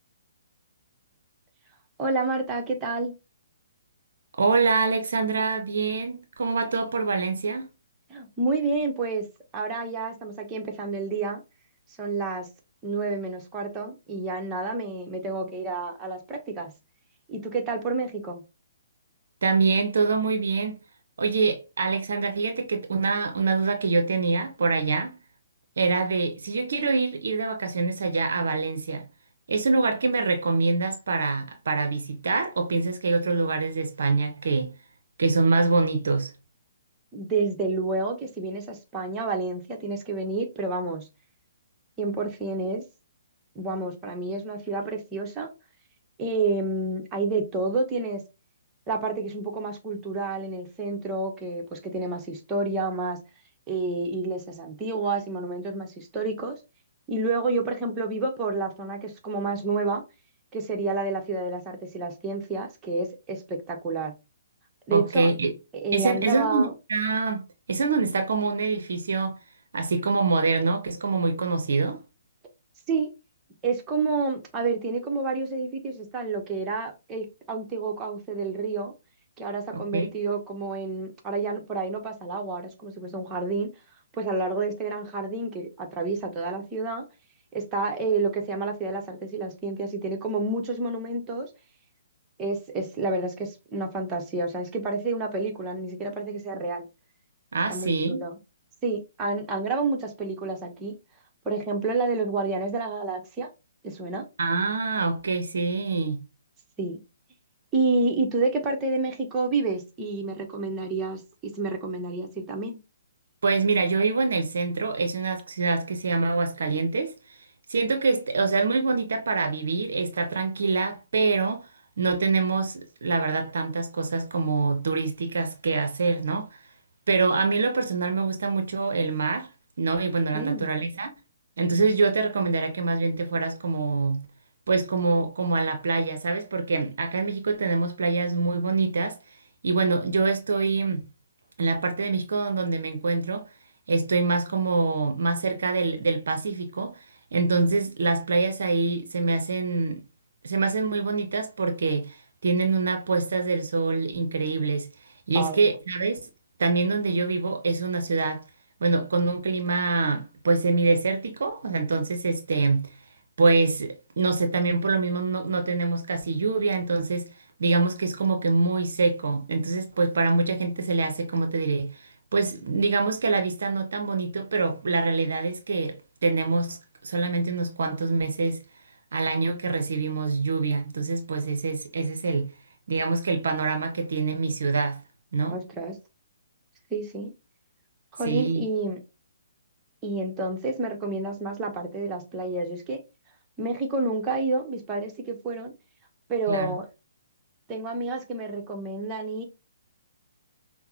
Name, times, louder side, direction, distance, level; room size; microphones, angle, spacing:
voice 1, 2.0-3.1 8.1-9.2 9.5-11.4 12.0-12.5 12.8-16.7 17.3-18.4 37.1-41.1 42.0-42.8 43.5-45.5 46.2-48.2 48.9-53.2 53.7-56.6 57.1-60.0 60.5-64.1 64.9-65.3 65.7-66.7 72.9-73.1 73.6-78.9 79.4-83.7 84.1-87.0 87.5-91.5 92.4-96.9 97.7-98.4 98.8-100.9 101.4-103.5 103.8-104.2 106.8-107.0 107.7-111.2 111.5-112.8 130.3-130.7 155.3-155.6 185.5-185.9 186.9-187.3 188.1-189.0 190.0-193.0 193.6-195.7 196.3-196.9 197.7-199.4, right 3 dB, 20° right, 0.9 m, -29 dB
voice 2, 4.3-7.7 19.4-20.8 21.2-25.1 25.8-29.1 29.5-34.7 35.2-36.3 64.9-65.5 65.9-67.4 67.7-69.4 69.7-72.0 79.7-80.1 97.5-98.2 104.4-106.2 113.4-117.1 117.7-121.7 122.0-126.5 127.1-129.5 129.8-131.1 131.6-134.2 134.7-139.2 139.6-141.0 141.6-143.5 143.9-147.0 147.3-150.0 150.4-154.9 155.3-156.3 156.6-158.4 158.8-162.9 163.4-167.3 167.6-178.6 179.1-182.5 182.9-185.0 185.3-185.6 188.2-188.6 196.5-196.7, right 4 dB, 65° right, 0.6 m, -25 dB
5.6 x 2.1 x 2.9 m
figure-of-eight pair, 130°, 0 cm